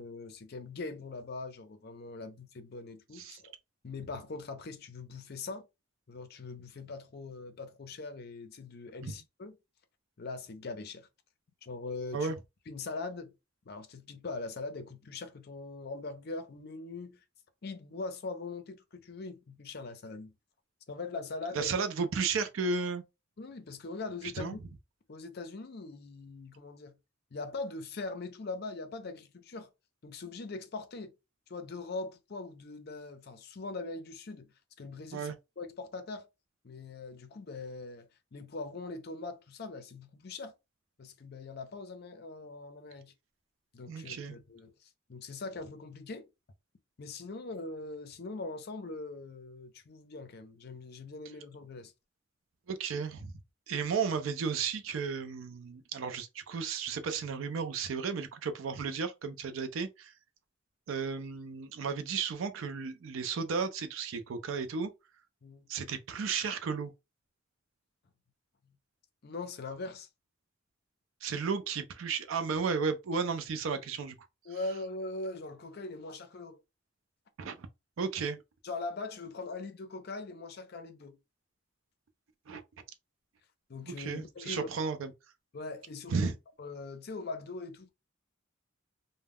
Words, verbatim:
Euh, c'est quand même gay bon là-bas, genre vraiment la bouffe est bonne et tout. Mais par contre, après, si tu veux bouffer sain, genre tu veux bouffer pas trop, euh, pas trop cher et tu sais, de healthy, là, c'est gavé cher. Genre, euh, Ah tu ouais? fais une salade, bah, alors je t'explique pas, la salade, elle coûte plus cher que ton hamburger, menu, frites, boissons à volonté, tout ce que tu veux, il coûte plus cher la salade. Parce qu'en fait, la La salade, salade vaut plus cher que... oui, parce que regarde, aux Putain. États-Unis, aux États-Unis, ils- comment dire, il n'y a pas de ferme et tout là-bas, il n'y a pas d'agriculture. Donc c'est obligé d'exporter, tu vois, d'Europe ou quoi, ou de, d'un- enfin, souvent d'Amérique du Sud, parce que le Brésil, c'est un Ouais. gros exportateur. Mais euh, du coup, ben, les poivrons, les tomates, tout ça, ben, c'est beaucoup plus cher. Parce que ben, il n'y en a pas aux Amé- en Amérique. Donc euh, Ok. euh, donc c'est ça qui est un peu compliqué. Mais sinon, euh, sinon dans l'ensemble, euh, tu bouffes bien quand même. J'aime, j'ai bien aimé Los Angeles. Ok. Et moi, on m'avait dit aussi que... hum, Alors, je- du coup, je sais pas si c'est une rumeur ou c'est vrai, mais du coup, tu vas pouvoir me le dire, comme tu as déjà été. Euh, on m'avait dit souvent que l- les sodas, tu sais, tout ce qui est coca et tout, c'était plus cher que l'eau. Non, c'est l'inverse. C'est l'eau qui est plus chère. Ah, bah ouais, ouais, ouais, non, mais c'était ça ma question, du coup. Ouais, ouais, ouais, ouais, genre le coca, il est moins cher que l'eau. Ok, Genre là-bas, tu veux prendre un litre de coca, il est moins cher qu'un litre d'eau. Donc, ok. euh, C'est et, surprenant, quand même. ouais, et surtout, euh, tu sais, au McDo et tout,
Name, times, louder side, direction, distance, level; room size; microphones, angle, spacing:
voice 1, 0.0-3.5 3.8-5.7 6.1-9.6 10.2-11.1 11.6-12.3 12.7-13.3 13.7-17.2 17.6-20.3 20.9-21.8 23.4-24.6 25.1-27.0 27.3-29.7 30.0-31.1 31.5-36.3 36.6-40.5 41.0-43.1 43.7-46.3 47.0-51.9 65.4-65.7 68.6-68.8 69.2-70.1 74.5-76.6 78.6-81.2 83.7-84.7 85.5-87.9, left 3 dB, 50° left, 0.5 m, -41 dB
voice 2, 21.5-23.0 24.4-24.5 35.1-35.3 43.9-44.4 52.7-53.3 53.7-60.1 60.9-64.9 65.7-66.9 71.2-74.1 77.4-77.7 78.0-78.4 82.5-82.6 83.9-85.1 86.1-86.3, right 5 dB, 75° right, 0.4 m, -34 dB
2.2 x 2.1 x 3.4 m
head